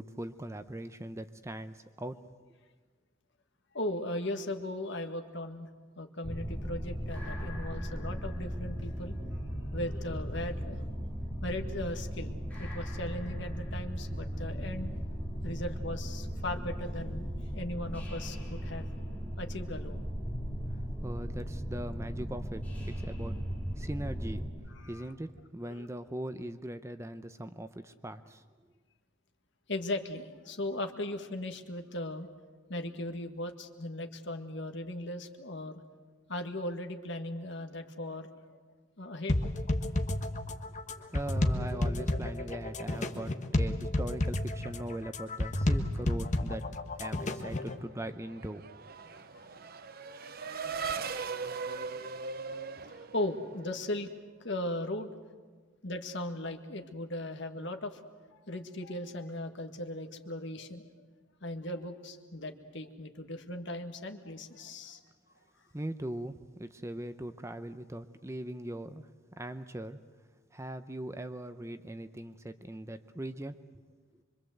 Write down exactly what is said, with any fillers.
Full collaboration that stands out? Oh, uh, years ago I worked on a community project uh, that involves a lot of different people with uh, varied, varied uh, skill. It was challenging at the times, but the end result was far better than any one of us could have achieved alone. Uh, that's the magic of it. It's about synergy, isn't it? When the whole is greater than the sum of its parts. Exactly. So after you finished with uh, Marie Curie, what's the next on your reading list, or are you already planning uh, that for uh, ahead? Uh, I always planning ahead. I have got a historical fiction novel about the Silk Road that I am excited to dive into. Oh, the Silk uh, Road. That sound like it would uh, have a lot of rich details and uh, cultural exploration. I enjoy books that take me to different times and places. Me too. It's a way to travel without leaving your armchair. Have you ever read anything set in that region?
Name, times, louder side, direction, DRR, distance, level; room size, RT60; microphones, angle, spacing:
voice 1, 0.0-2.2 21.0-23.4 23.8-24.4 24.9-28.4 41.1-46.7 47.0-48.7 65.7-69.1 69.4-70.0 70.5-73.6, right 1 dB, 15° right, 10 dB, 0.7 m, -40 dB
voice 2, 3.7-5.7 6.0-10.8 11.4-15.0 15.4-18.9 19.4-20.0 24.8-25.1 25.7-25.9 29.7-32.3 32.7-35.8 36.3-38.5 39.0-39.4 41.0-41.2 47.2-47.8 49.1-49.6 50.2-50.3 52.6-54.1 54.4-55.1 55.8-58.0 58.3-60.9 61.4-65.0, left 1 dB, 60° left, 6 dB, 1.8 m, -38 dB
sound 1, 6.2-24.5, equal, 5° left, 4.3 m, -37 dB
sound 2, 39.3-47.7, left 1 dB, 35° left, 1.4 m, -31 dB
Race car auto racing / Accelerating revving vroom, 47.8-53.9, right 5 dB, 45° right, 0.8 m, -39 dB
25.5 x 24.0 x 7.9 m, 1.4 s
head